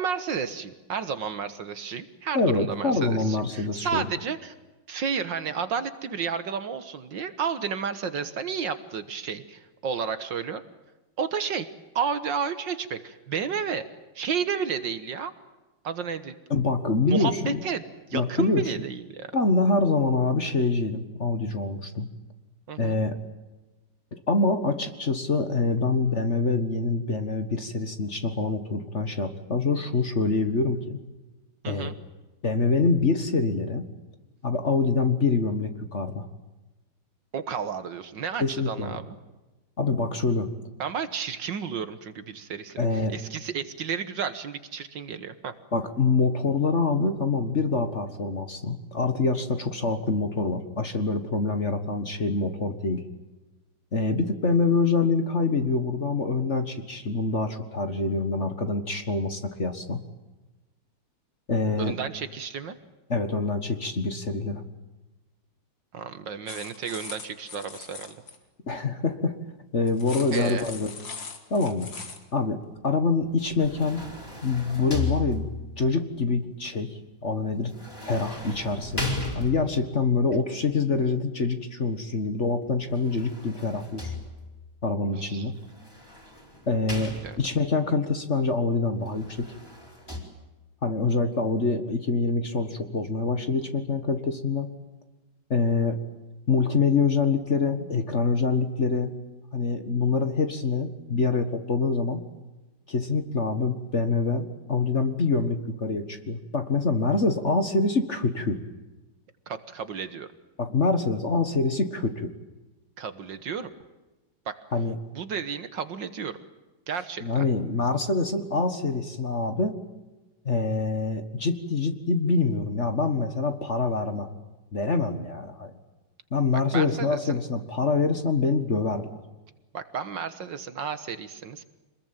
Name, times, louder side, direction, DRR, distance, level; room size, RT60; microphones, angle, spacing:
voice 1, 0.0-4.5 4.9-10.6 11.2-11.7 12.0-13.9 14.2-15.3 15.8-16.4 17.1-17.8 18.1-19.3 22.7-23.0 31.6-31.9 37.3-39.2 40.8-45.5 61.8-62.8 65.9-68.2 70.3-70.7 85.2-85.5 87.2-87.4 109.5-110.3 113.0-113.7 114.5-114.6 115.1-116.4 116.9-117.5 126.7-127.4 129.7-131.6, right 6 dB, 60° right, 12 dB, 1.9 m, -32 dB
voice 2, 2.3-4.1 16.5-17.6 18.1-18.7 19.3-22.1 22.8-23.2 24.1-31.0 31.7-31.9 32.4-33.8 34.4-36.3 38.4-39.0 39.8-40.5 42.8-43.1 45.7-53.0 53.9-60.0 61.5-61.9 63.1-64.6 68.7-69.4 69.7-70.9 71.5-71.9 72.3-74.0 74.4-75.5 75.8-77.7 78.0-79.1 79.4-84.1 84.8-85.5 86.7-89.5 90.8-94.7 95.5-96.0 96.5-99.1 99.5-102.2 102.9-108.6 110.6-112.3 114.7-115.0 117.2-119.8 120.5-124.3 124.7-125.7 126.3-129.2, left 3 dB, 35° left, 9 dB, 1.8 m, -25 dB
sound 1, 66.5-68.4 69.9-72.2, left 4 dB, 60° left, 3.2 m, -41 dB
sound 2, 73.4-75.8 77.7-80.0 82.8-84.7 85.7-87.7 89.0-90.2, left 2 dB, 10° left, 5.5 m, -36 dB
27.0 x 21.0 x 9.0 m, 1.1 s
omnidirectional pair, 2.4 m